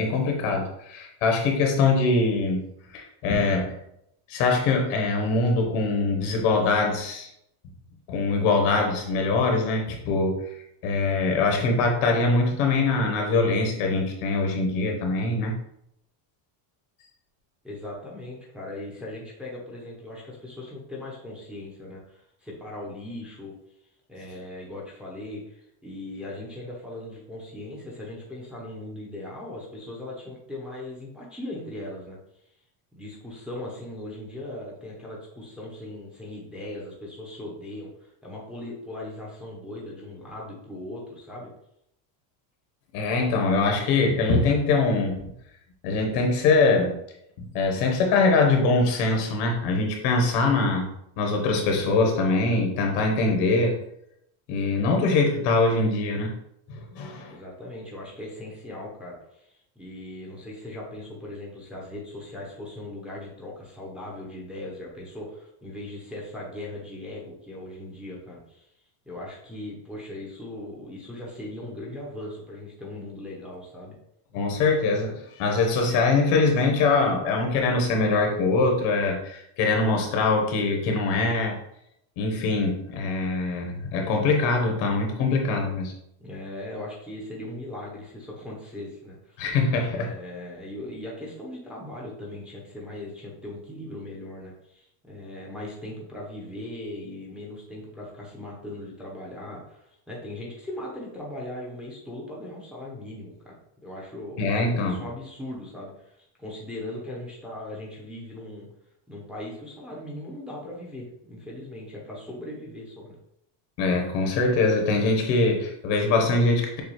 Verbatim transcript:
bem complicado. Eu acho que questão de. é, Você acha que é um mundo com desigualdades, com igualdades melhores, né? Tipo, é, eu acho que impactaria muito também na, na violência que a gente tem hoje em dia também, né? Exatamente, cara. E se a gente pega, por exemplo, eu acho que as pessoas tinham que ter mais consciência, né? Separar o lixo, é, igual eu te falei. E a gente ainda falando de consciência, se a gente pensar num mundo ideal, as pessoas elas tinham que ter mais empatia entre elas, né? Discussão assim, hoje em dia tem aquela discussão sem, sem ideias, as pessoas se odeiam. É uma poli- polarização doida de um lado e pro outro, sabe? É, então, eu acho que a gente tem que ter um. A gente tem que ser. É, sempre ser carregado de bom senso, né? A gente pensar na, nas outras pessoas também, tentar entender, e não do jeito que tá hoje em dia, né? Exatamente, eu acho que é essencial, cara. E não sei se você já pensou, por exemplo, se as redes sociais fossem um lugar de troca saudável de ideias, já pensou? Em vez de ser essa guerra de ego que é hoje em dia, cara. Eu acho que, poxa, isso, isso já seria um grande avanço pra gente ter um mundo legal, sabe? Com certeza. Nas redes sociais, infelizmente, é é um querendo ser melhor que o outro, é querendo mostrar o que, que não é. Enfim, é, é complicado, tá muito complicado mesmo. É, eu acho que seria um milagre se isso acontecesse, né? É, e, e a questão de trabalho também tinha que ser mais, tinha que ter um equilíbrio melhor, né? É, mais tempo pra viver e menos tempo pra ficar se matando de trabalhar, né? Tem gente que se mata de trabalhar aí o mês todo pra ganhar um salário mínimo, cara. Eu acho É, isso um então. absurdo, sabe? Considerando que a gente tá, a gente vive num, num país que o salário mínimo não dá pra viver, infelizmente, é pra sobreviver só, né? É, com certeza. Tem gente que. Eu vejo bastante gente que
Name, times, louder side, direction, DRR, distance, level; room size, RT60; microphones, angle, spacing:
voice 1, 0.0-3.7 4.3-7.3 8.1-10.4 10.8-15.5 42.9-45.3 45.8-47.0 47.4-50.9 51.2-53.7 54.5-56.3 56.7-57.4 74.3-81.6 82.2-85.9 89.4-90.1 104.4-105.0 113.8-116.8, left 3 dB, 75° left, 2 dB, 1.2 m, -23 dB
voice 2, 17.6-23.5 24.1-32.2 32.9-41.5 57.3-68.7 69.1-73.9 86.2-89.5 89.9-103.6 103.8-108.7 109.1-113.2, left 1 dB, ahead, -3 dB, 0.7 m, -39 dB
6.8 x 2.4 x 3.1 m, 0.77 s
cardioid pair, 160°, 49 cm